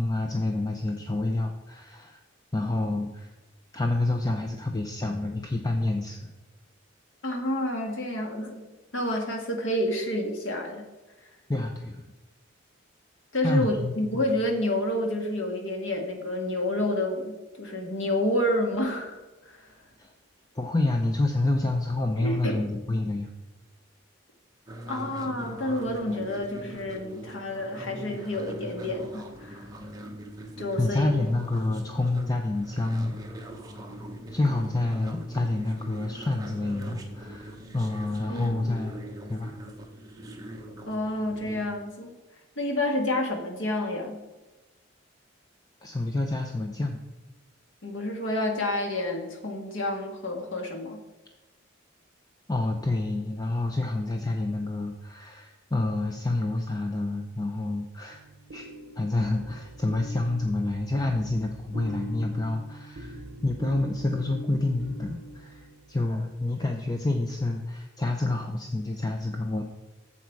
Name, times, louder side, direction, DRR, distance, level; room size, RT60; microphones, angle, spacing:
voice 1, 0.0-2.2 2.5-3.3 3.7-6.3 11.5-12.0 13.4-14.2 20.0-20.1 20.5-23.3 30.8-33.2 34.3-39.0 39.3-39.6 45.8-47.0 52.5-58.7 59.0-69.6, left 2 dB, 20° left, 4 dB, 0.6 m, -28 dB
voice 2, 7.2-8.6 8.9-10.8 13.3-19.2 19.5-19.6 22.2-22.7 24.9-29.7 30.6-31.1 38.3-38.7 40.9-42.1 42.6-44.2 47.8-51.0, left 1 dB, 80° left, 2 dB, 1.8 m, -29 dB
sound 1, 24.7-41.6, equal, 20° right, 1.0 m, -42 dB
sound 2, 58.1-66.1, right 1 dB, 60° right, 0.8 m, -42 dB
8.3 x 7.2 x 4.7 m, 1.1 s
head